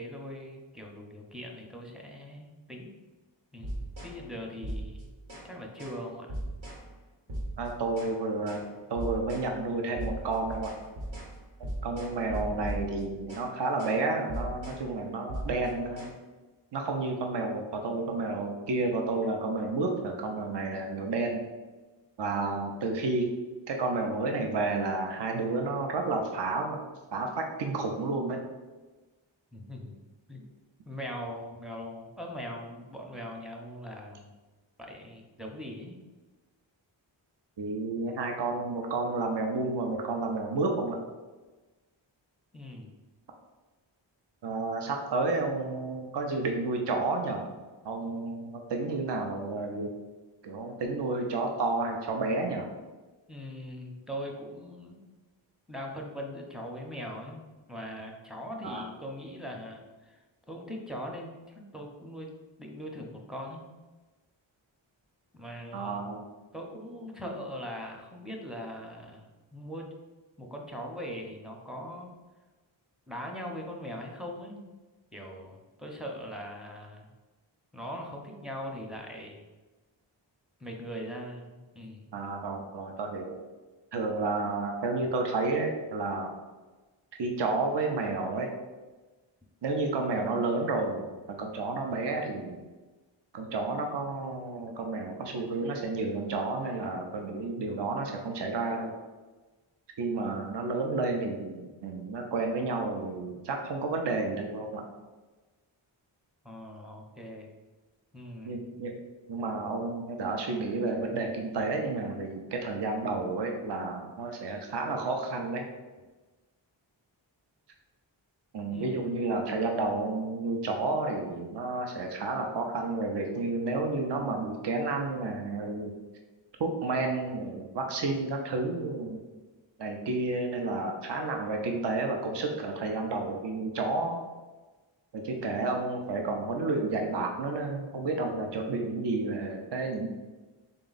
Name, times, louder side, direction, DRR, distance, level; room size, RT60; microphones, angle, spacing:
voice 1, 0.0-2.9 3.5-5.1 5.4-6.4 29.5-30.0 30.3-30.5 30.9-34.3 34.8-36.0 42.5-43.0 53.3-55.0 55.7-60.2 60.5-62.3 62.6-63.7 65.3-66.1 66.5-69.9 70.4-72.1 73.1-74.7 75.1-77.1 77.7-79.4 80.6-82.1 100.2-100.7 106.4-107.5 108.1-108.6 118.7-119.0, equal, ahead, 0 dB, 0.7 m, -41 dB
sound 1, 3.6-4.2 4.6-5.5 5.8-6.0 6.3-6.8 7.3-8.2 8.5-8.7 9.0-9.5 10.0-13.5 13.8-14.0 14.3-14.8 15.3-16.1, right 1 dB, 80° right, 1.1 m, -38 dB
voice 2, 7.6-8.6 8.9-10.7 11.8-16.1 16.7-21.4 22.2-23.3 23.7-26.8 27.1-28.4 37.6-41.0 44.4-47.5 47.8-49.9 50.4-52.7 58.6-58.9 65.7-66.3 82.1-83.4 83.9-86.3 87.2-88.5 89.6-91.1 91.4-92.6 93.3-98.9 100.0-104.8 108.4-108.9 109.3-115.7 118.5-126.0 126.6-129.3 129.8-134.2 135.1-140.1, right 3 dB, 60° right, 2 dB, 0.6 m, -31 dB
3.8 x 2.3 x 3.9 m, 1.2 s
wide cardioid pair, 40°, 48 cm